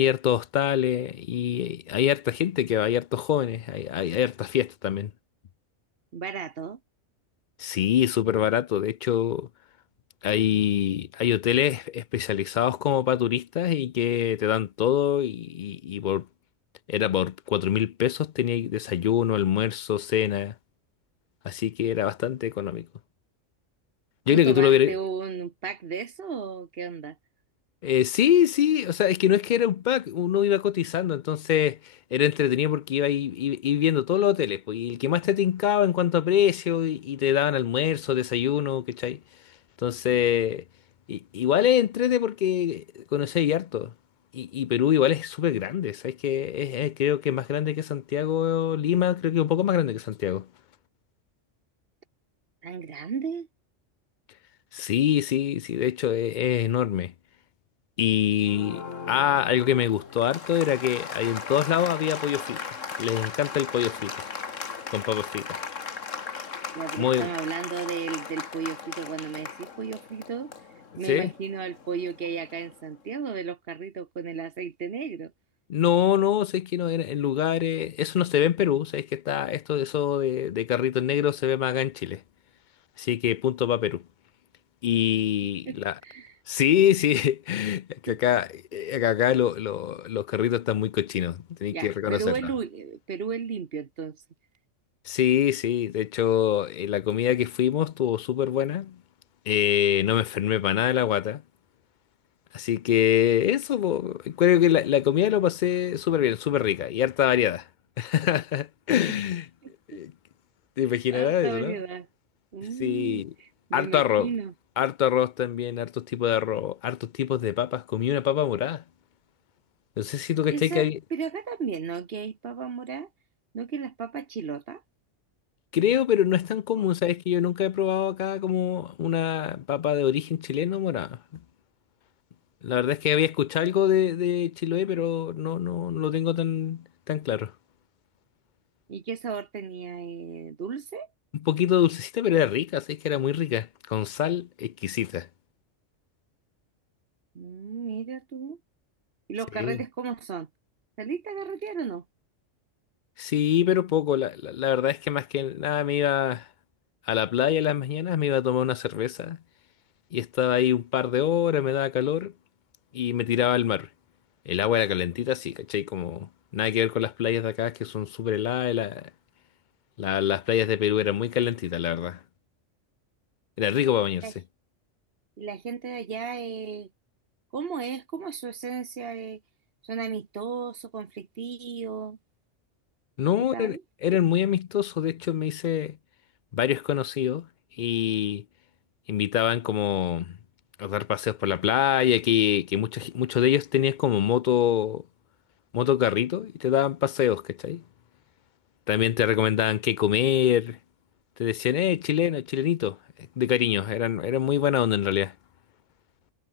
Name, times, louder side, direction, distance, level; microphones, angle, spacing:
voice 1, 0.0-5.1 7.6-9.5 10.2-16.3 16.9-20.5 21.4-22.9 24.3-24.9 27.8-39.2 39.8-40.6 41.1-43.9 44.3-50.5 54.7-57.1 58.0-62.6 63.0-64.2 64.9-65.6 67.0-67.3 71.1-71.3 75.7-82.2 83.0-84.0 84.8-85.9 86.5-92.3 95.1-99.0 99.5-101.4 102.5-107.6 108.0-109.4 109.9-110.1 110.8-111.8 112.8-113.3 113.7-114.3 114.8-118.8 120.0-121.0 125.7-131.2 132.6-137.5 141.3-145.3 149.5-149.8 153.2-156.5 157.1-159.4 160.1-162.3 162.9-163.9 164.5-169.1 170.0-172.2 173.6-174.3 183.2-186.0 186.5-187.5 187.8-188.4 189.1-190.3 190.8-195.0 195.7-197.8 198.9-200.8 201.4-203.0 203.4-205.3, left 10 dB, 55° left, 0.5 m, -25 dB
voice 2, 6.1-6.8 24.3-27.2 52.6-53.5 66.7-70.5 71.0-75.3 84.9-85.0 85.7-86.3 88.1-88.2 91.7-94.2 109.1-109.2 109.6-110.0 111.1-112.1 112.5-114.5 120.5-123.1 123.5-124.8 126.7-126.9 138.9-141.1 147.3-148.6 149.3-150.5 151.0-152.0 174.2-174.3 175.4-176.9 177.5-179.4 179.8-182.2 183.5-183.8, right 6 dB, 55° right, 1.4 m, -34 dB
Applause, 58.4-72.8, left 5 dB, 85° left, 2.1 m, -37 dB
omnidirectional pair, 1.3 m